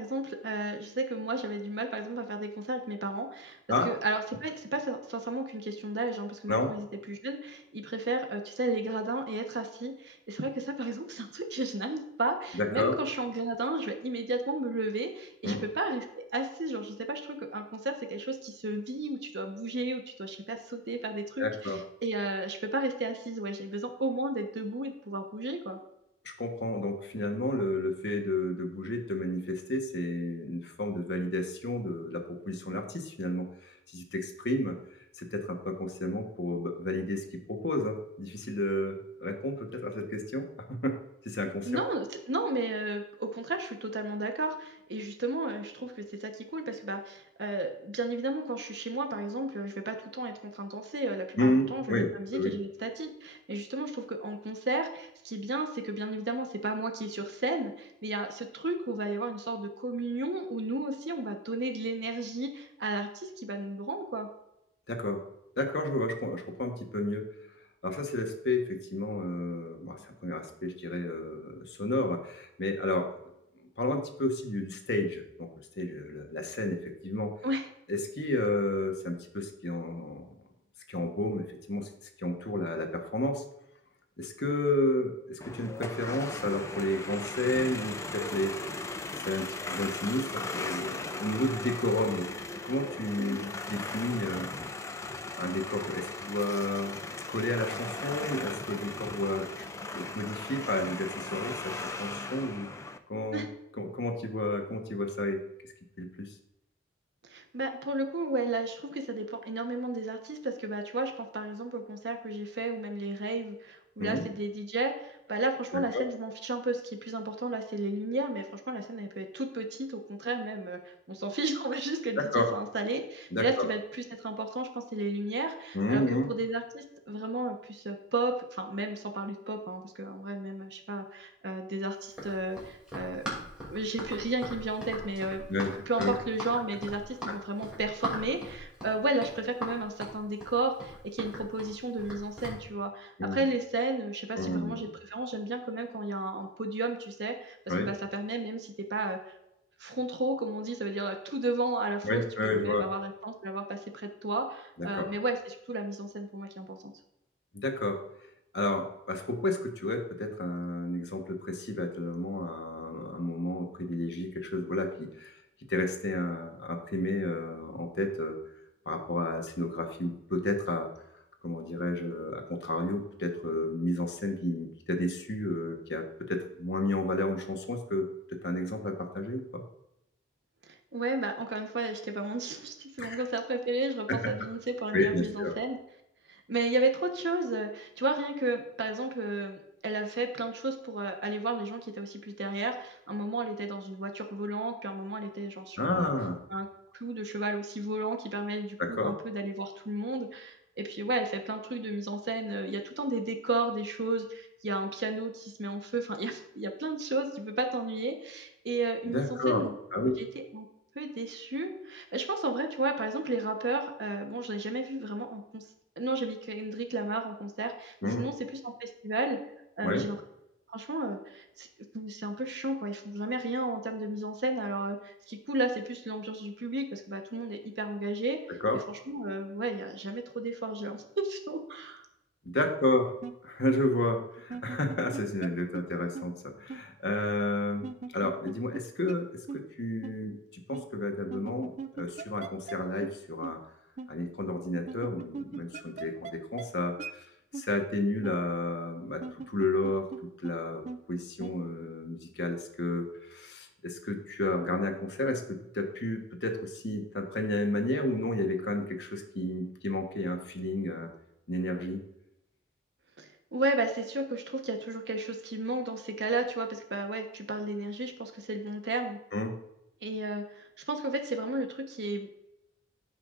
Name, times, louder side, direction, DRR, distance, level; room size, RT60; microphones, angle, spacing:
voice 1, 0.0-3.6 3.8-25.8 41.6-64.3 77.4-77.6 93.2-93.3 103.3-103.5 107.3-123.8 124.2-133.4 133.7-135.5 135.7-149.2 149.8-152.2 152.6-156.9 180.9-185.8 186.5-196.1 196.5-196.7 196.9-209.7 210.2-210.3 210.5-210.7 210.9-215.6 216.0-218.3 218.6-219.4 219.8-220.2 220.7-221.7 221.9-228.4 229.1-232.1 263.2-269.2 270.0-272.3, right 2 dB, 75° right, 6 dB, 1.1 m, -33 dB
voice 2, 12.5-13.0 15.4-15.6 21.4-21.8 26.2-34.8 35.2-41.0 41.2-41.8 51.4-52.6 64.9-65.2 65.6-67.2 67.8-73.1 73.8-75.5 75.8-77.3 77.9-80.3 80.9-81.9 82.2-83.4 84.2-88.7 89.2-92.3 92.6-94.5 95.4-97.0 97.3-99.7 99.9-102.7 103.1-103.4 103.8-105.4 106.0-106.3 114.0-114.3 115.7-116.0 122.2-122.5 123.3-123.7 125.7-126.3 135.5-136.1 137.3-137.4 143.2-143.4 144.3-144.9 147.7-147.9 152.0-152.8 154.8-155.1 157.5-158.0 158.5-165.3 165.7-168.4 168.9-170.9 171.4-179.6 183.0-183.2 184.1-184.2 184.9-185.6 195.8-196.4 198.8-199.1 209.1-209.6 209.9-210.1 218.0-218.2 219.8-220.0 228.6-228.8 232.4-233.1 233.4-237.9 238.1-243.6 244.1-247.2 247.5-250.8 251.1-261.1 261.5-262.0 269.3-269.5, left 1 dB, 70° left, 4 dB, 1.3 m, -31 dB
sound 1, 85.4-103.0, left 3 dB, 15° left, 0.4 m, -38 dB
Run, 132.1-142.6, equal, 5° right, 2.7 m, -40 dB
sound 2, 233.2-233.3 234.4-235.5 235.7-235.8 236.1-236.3 236.7-236.8 237.8-238.8 239.1-239.2 239.5-239.6 240.0-240.1 240.7-240.8 241.3-242.8 243.0-243.1 243.4-243.5 244.0-244.1 244.9-246.3 246.6-246.7 247.0-247.1 247.5-247.6 248.2-248.3 249.1-250.2 250.4-250.5 250.8-251.0 251.4-251.5, right 4 dB, 40° right, 0.4 m, -39 dB
15.0 x 5.9 x 2.5 m, 0.82 s
head